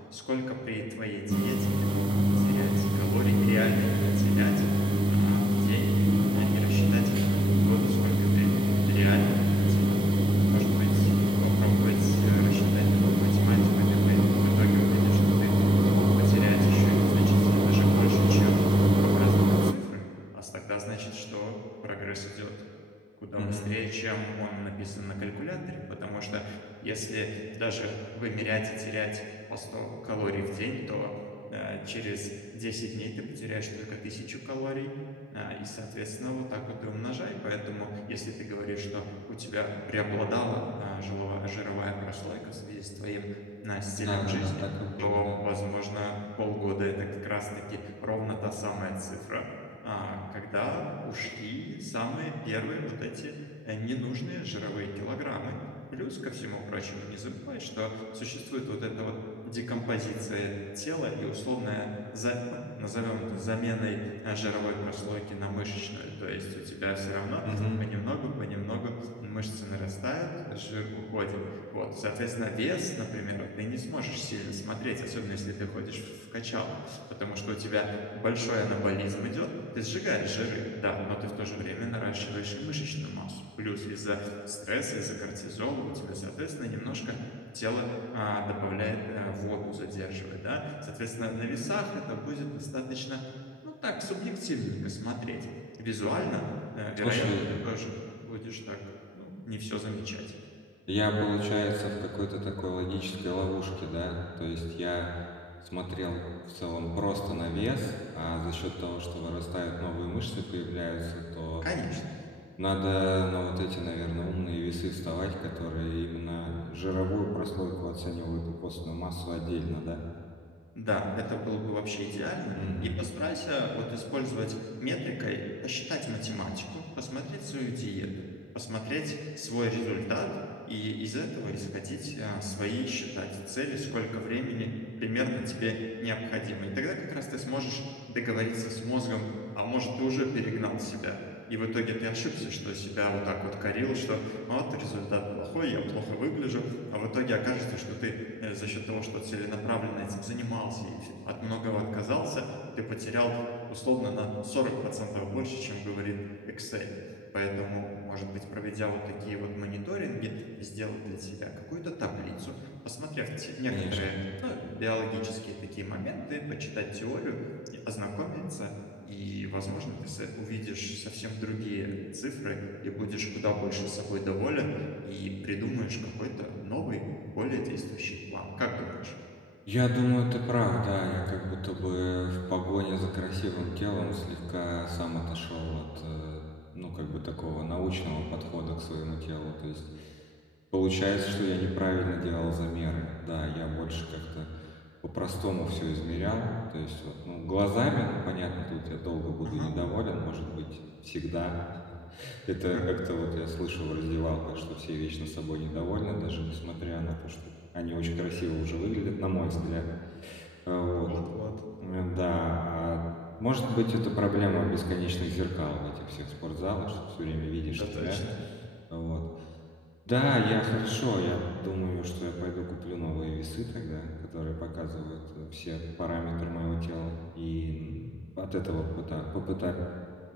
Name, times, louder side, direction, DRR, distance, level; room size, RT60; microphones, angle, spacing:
voice 1, 0.0-4.6 5.1-6.0 6.3-8.5 8.9-10.1 10.5-20.1 20.3-21.6 21.8-22.6 23.2-29.2 29.5-31.1 31.5-35.0 35.3-43.3 43.6-44.5 45.0-49.5 49.8-53.4 53.6-55.6 55.9-59.2 59.4-67.5 67.8-68.9 69.2-87.2 87.5-93.2 93.6-95.5 95.8-96.5 96.7-98.8 99.1-100.3 111.6-112.0 120.8-124.5 124.8-128.1 128.5-130.3 130.7-137.8 138.1-139.3 139.5-141.2 141.5-152.4 152.8-153.4 153.7-156.2 156.5-156.9 157.3-162.6 162.9-164.2 164.4-167.4 167.7-168.7 169.0-179.1 199.4-199.7 202.7-202.8 211.1-211.6 217.8-218.3, left 1 dB, 90° left, 1 dB, 3.8 m, -34 dB
sound 1, 1.3-19.7, equal, 25° right, 0.8 m, -23 dB
voice 2, 44.0-45.4 67.4-67.8 97.0-97.5 100.9-105.3 105.7-106.2 106.5-111.6 112.6-120.0 122.6-123.0 163.7-164.0 179.7-186.4 186.7-190.3 190.7-194.8 195.1-200.6 201.0-207.4 207.7-209.9 210.1-211.1 211.8-213.0 213.3-218.2 218.5-218.6 218.9-219.5 220.1-229.7, left 1 dB, 35° left, 1 dB, 2.4 m, -32 dB
23.0 x 21.5 x 9.7 m, 2.1 s
head